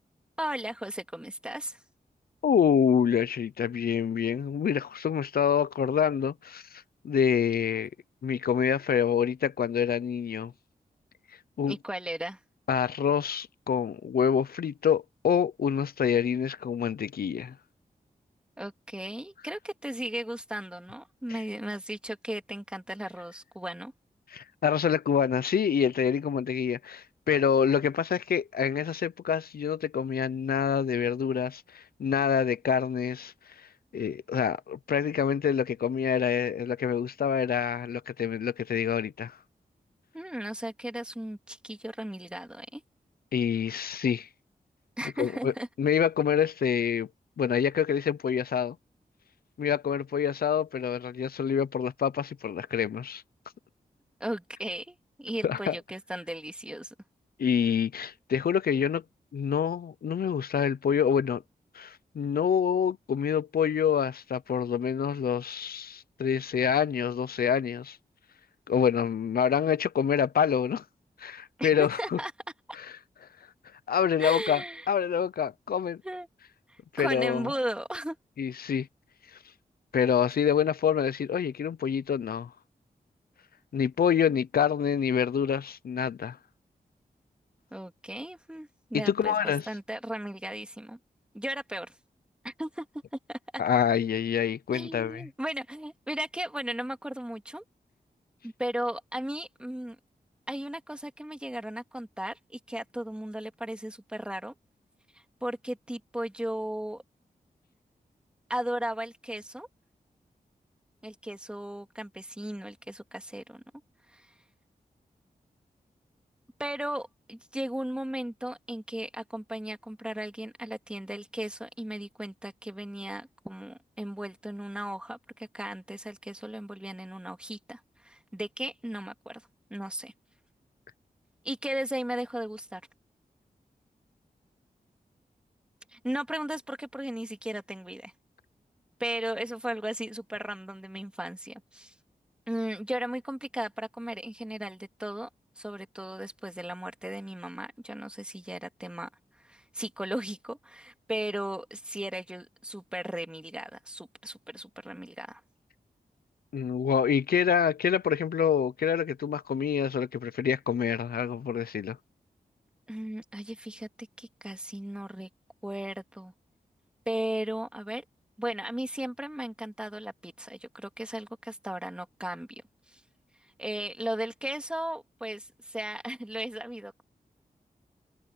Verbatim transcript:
Hola José, ¿cómo estás? Uy, la Cheita, bien, bien. Mira, justo me estaba acordando de mi comida favorita cuando era niño. ¿Y Un cuál era? arroz con huevo frito o unos tallarines con mantequilla. Ok, creo que te sigue gustando, ¿no? Me, me has dicho que te encanta el arroz cubano. Arroz a la cubana, sí, y el tallarín con mantequilla. Pero lo que pasa es que en esas épocas yo no te comía nada de verduras, nada de carnes. Eh, o sea, prácticamente lo que comía era, eh, lo que me gustaba era lo que te, lo que te digo ahorita. Mm, o sea que eras un chiquillo remilgado, ¿eh? Y sí. Me, co- me- me iba a comer este, bueno, ya creo que le dicen pollo asado. Me iba a comer pollo asado, pero en realidad solo iba por las papas y por las cremas. Ok, y el pollo que es tan delicioso. Y te juro que yo no, no, no me gustaba el pollo. o Bueno, no he comido pollo hasta por lo menos los trece años, doce años. O bueno, me habrán hecho comer a palo, ¿no? Pero abre la boca, abre la boca, come. Con Pero, embudo. y sí, pero así de buena forma decir, oye, quiero un pollito, no. Ni pollo, ni carne, ni verduras, nada. Ok, mm, ¿Y tú ya cómo pues eras? bastante remilgadísimo. Yo era peor. Ay, ay, ay, cuéntame. Bueno, mira que, bueno, no me acuerdo mucho. Pero a mí mm, hay una cosa que me llegaron a contar y que a todo mundo le parece súper raro, porque tipo yo adoraba el queso, el queso campesino, el queso casero, ¿no? Pero llegó un momento en que acompañé a comprar a alguien a la tienda el queso y me di cuenta que venía como envuelto en una hoja, porque acá antes al queso lo envolvían en una hojita. ¿De qué? No me acuerdo, no sé. Y que desde ahí me dejó de gustar. No preguntes por qué, porque ni siquiera tengo idea. Pero eso fue algo así súper random de mi infancia. Mm, yo era muy complicada para comer en general de todo, sobre todo después de la muerte de mi mamá. Yo no sé si ya era tema psicológico, pero sí era yo súper remilgada, súper, súper, súper remilgada. Wow. ¿Y qué era, qué era, por ejemplo, qué era lo que tú más comías o lo que preferías comer? Algo por decirlo. Mm, oye, fíjate que casi no recuerdo, pero a ver, bueno, a mí siempre me ha encantado la pizza. Yo creo que es algo que hasta ahora no cambio. Eh, lo del queso, pues sea, lo he sabido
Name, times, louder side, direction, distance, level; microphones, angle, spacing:
voice 1, 0.4-1.8 11.6-12.4 18.6-23.9 40.1-42.8 45.0-45.7 54.2-56.9 71.6-72.3 74.2-74.9 76.0-76.3 76.7-78.2 87.7-91.0 91.3-91.9 92.4-92.9 93.3-93.6 94.7-97.6 98.4-100.0 100.5-104.5 105.4-107.0 108.5-109.7 111.0-113.6 114.1-114.3 116.6-129.4 129.7-130.1 131.4-132.8 135.9-138.1 139.0-141.9 142.5-145.3 145.6-149.1 149.4-155.4 162.9-163.9 164.2-165.3 165.6-166.3 167.1-168.0 168.4-172.5 172.9-173.0 173.6-177.0, right 1 dB, 5° right, 2.2 m, -36 dB
voice 2, 2.4-7.9 8.2-10.5 11.6-11.7 12.7-17.5 21.3-21.4 24.3-33.3 33.9-39.4 43.3-44.3 45.2-47.1 47.4-48.8 49.6-53.2 55.4-55.8 57.4-59.0 59.3-61.4 61.7-68.0 68.7-70.8 71.2-72.2 73.9-76.0 76.9-77.5 78.4-78.9 79.9-82.5 83.7-86.4 88.9-89.7 93.6-95.3 156.5-162.0, left 8 dB, 90° left, 0.7 m, -27 dB
wide cardioid pair, 140°, 15 cm